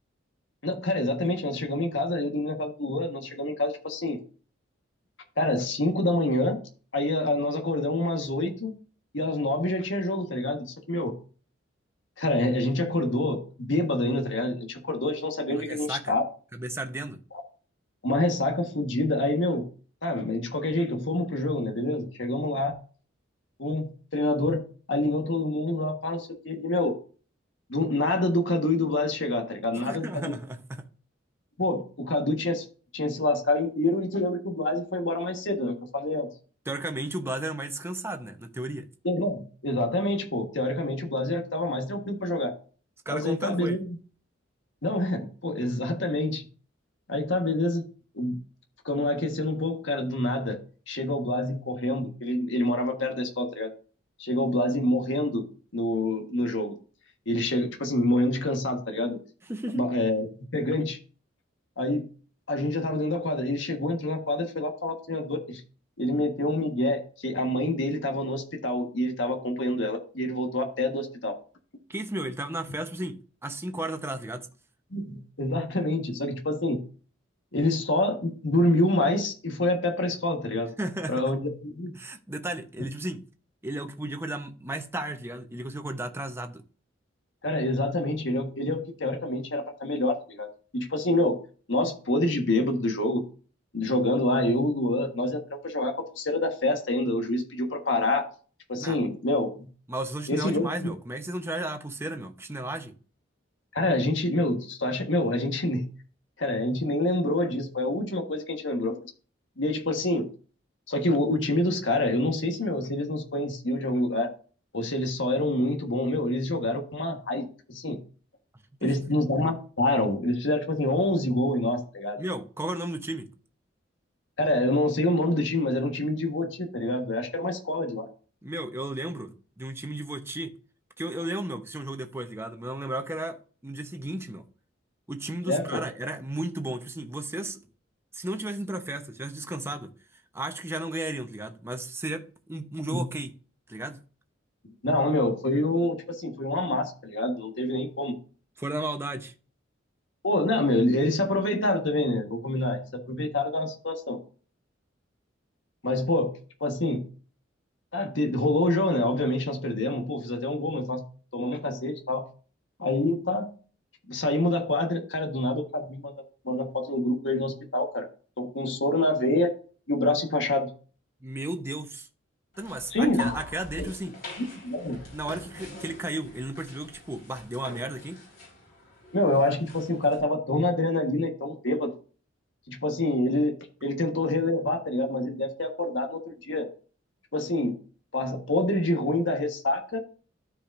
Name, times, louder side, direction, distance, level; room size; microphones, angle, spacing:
voice 1, 0.6-4.2 5.4-6.6 6.9-8.7 9.1-11.1 12.2-16.2 18.0-19.7 20.0-22.8 23.6-27.0 27.7-30.4 31.6-32.6 32.9-36.3 39.0-42.5 43.1-43.8 44.8-46.5 47.1-47.9 48.1-48.4 48.8-50.6 50.9-53.7 54.2-55.5 55.7-56.7 57.3-59.2 59.7-60.3 60.5-61.0 61.8-62.1 62.5-65.6 66.0-71.3 74.9-76.8 77.5-80.7 81.1-82.0 87.4-91.4 91.7-93.2 93.7-98.3 98.7-99.7 100.3-100.9 103.7-105.9 106.4-109.1 109.6-110.3 110.9-114.3 114.7-118.0 118.8-122.2 124.4-128.1 135.5-135.7 142.9-143.0 144.8-148.2 150.2-154.2 155.8-156.3 156.6-157.0 157.9-161.0 161.3-162.2 162.8-163.5 164.1-168.1 168.4-169.5 169.9-170.7 172.9-173.3 173.8-173.9 174.4-175.0 179.1-181.9 182.7-186.7 187.3-187.8 188.1-190.0, left 1 dB, 70° left, 1.5 m, -27 dB
voice 2, 15.5-16.1 16.5-17.2 29.7-30.9 36.7-38.9 43.1-43.8 59.5-59.9 71.9-74.5 80.8-81.3 82.0-83.2 83.6-86.6 98.8-99.0 99.9-103.0 118.8-118.9 122.2-123.3 128.4-130.5 131.0-134.4 135.1-137.6 138.1-139.9 140.3-143.3 143.7-144.0 148.6-149.3 171.2-172.1 172.6-174.2 175.1-178.2, right 1 dB, 15° right, 0.9 m, -34 dB
sound 1, 172.5-180.2, left 3 dB, 50° left, 4.5 m, -43 dB
13.5 x 5.0 x 2.6 m
head